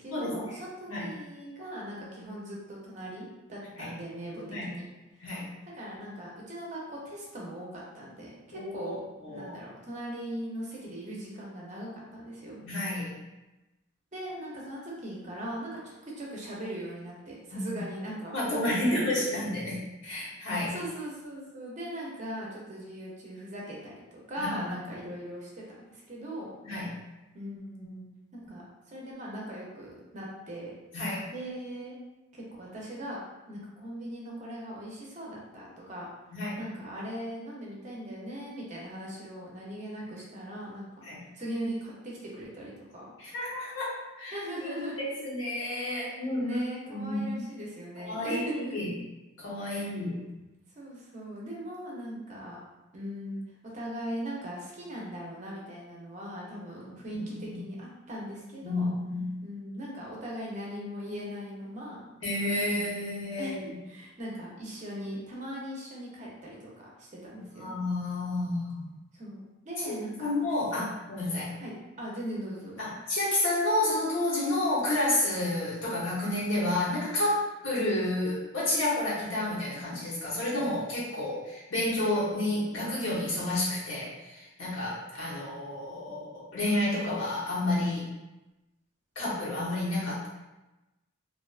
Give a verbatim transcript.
そうですね。そのはい。時がなんか基本ずっと隣だっはい。たんで、名簿はい。的に。はい。だからなんか、うちの学校テストも多かったんで、結お構、なんだろう、ー。隣の席でいる時間が長かったんですよ。はい。で、なんかその時から、なんかちょくちょく喋るようになって、さすがになんか、まあ、お、隣同士なんでね。はい。そうそうそうそう。で、なんか、ちょっと授業中ふざけたりとか、なんかいろいろしてたんですけど、うはい。ーん、なんか、それでまあ仲良くなって、はい。で、結構私が、なんかコンビニのこれが美味しそうだったとか、はい。なんかあれ飲んでみたいんだよね、みたいな話を何気なくしたら、なんかはい。次の日買ってきてくれたりとか。いいですね。うんうんねえ、可愛らうん。しいですよね。かわいい。かわいい。そうそう。でも、なんか、うーん、お互いなんか好きなんだろうなみたいなのは多分雰囲気的にあったんですけうん。ど、うん、なんかお互い何も言えないまま、へうん、え。なんか一緒に、たまに一緒に帰ったりとかしてたんですよ。ああ。そう。で、千秋さなんか、んの、あ、ごめんなさい。はい。あ、全然どうぞどうぞ。あ、千秋さんのその当時のクラスとか学年では、なんかカップルはちらほらいたみたいな感じですか？それとも結構勉強に、学業に忙しくて、なんか、あのー恋愛とかはあんまり、カップルはあんまりいなかった。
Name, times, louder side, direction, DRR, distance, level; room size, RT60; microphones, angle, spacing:
voice 1, 0.0-4.8 5.7-9.0 9.3-12.6 14.1-19.3 20.5-26.5 27.3-28.1 28.3-30.7 31.3-31.9 32.3-33.2 33.5-36.1 36.6-40.9 41.3-43.1 44.3-45.0 46.0-46.1 46.4-48.8 49.6-49.9 50.8-52.6 52.9-58.9 59.4-62.1 62.7-67.7 69.1-70.3 71.6-72.9, equal, 35° right, -4 dB, 0.5 m, -39 dB
voice 2, 8.5-8.9 9.2-9.5 12.6-13.1 17.5-17.8 18.3-20.7 24.4-24.6 26.6-26.9 30.9-31.2 36.3-36.6 41.0-41.2 43.2-46.6 46.9-47.5 48.0-48.9 49.4-50.2 57.3-57.6 58.6-59.3 62.2-63.7 67.3-68.9 69.8-71.6 72.8-88.0 89.2-90.3, left 1 dB, 65° left, -6 dB, 0.8 m, -30 dB
2.5 x 2.2 x 2.3 m, 1.0 s
head